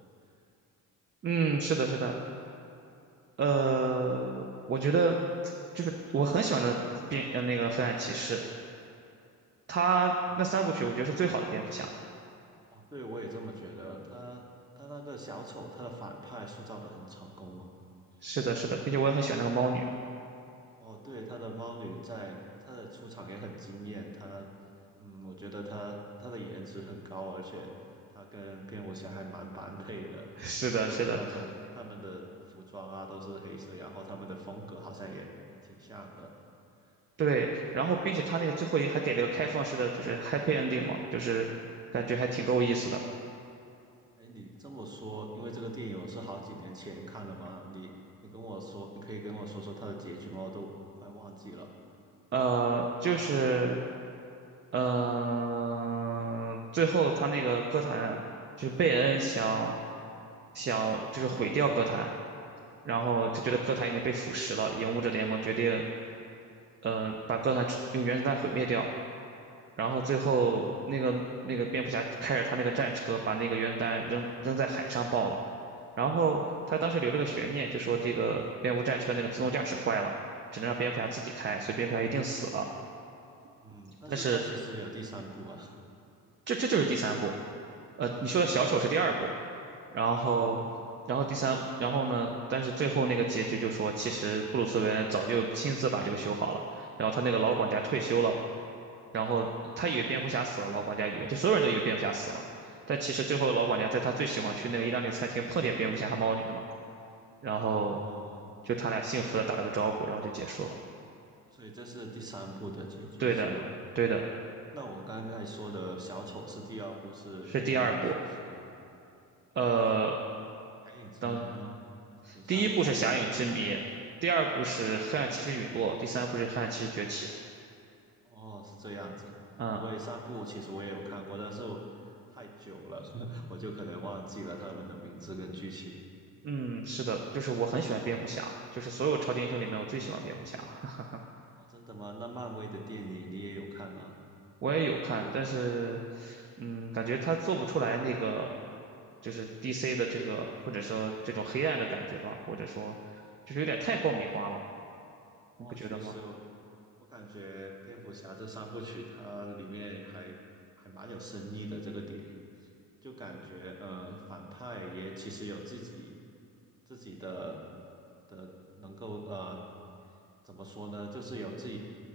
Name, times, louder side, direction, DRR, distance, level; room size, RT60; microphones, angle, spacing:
voice 1, 1.2-2.1 3.4-5.2 5.4-6.8 7.1-8.4 9.7-11.9 18.2-19.8 30.4-31.2 37.2-37.5 37.7-41.5 41.9-43.0 52.3-53.8 54.7-58.2 58.6-59.7 60.5-62.1 62.9-65.8 66.8-68.9 69.8-75.4 76.0-76.4 76.7-80.1 80.5-82.7 84.1-84.4 86.5-87.3 88.0-89.3 89.9-90.6 91.1-98.3 99.1-106.6 107.4-108.0 108.6-110.7 113.2-113.5 114.0-114.2 117.5-118.1 119.6-120.1 121.2-121.5 122.2-123.8 124.2-127.3 129.6-129.8 136.4-141.2 144.6-148.5 149.2-152.9 153.5-154.6 155.6-156.1, right 4 dB, 35° right, 3 dB, 0.5 m, -30 dB
voice 2, 12.7-14.4 14.8-17.7 20.8-24.5 25.0-27.7 28.1-30.3 30.6-31.5 31.7-32.3 32.5-35.3 35.6-36.3 44.2-47.9 48.2-50.7 51.0-51.7 63.2-63.5 83.6-85.8 88.1-88.6 90.2-90.7 107.9-108.5 111.5-113.7 114.7-118.0 118.4-118.7 120.8-121.7 122.1-123.2 128.2-129.3 129.7-136.0 141.6-144.1 155.6-156.4 157.0-160.3 160.8-166.2 166.9-167.7 168.3-169.6 170.4-171.8, right 1 dB, 10° right, 1 dB, 0.9 m, -42 dB
7.5 x 4.7 x 7.0 m, 2.6 s
cardioid pair, 125°, 33 cm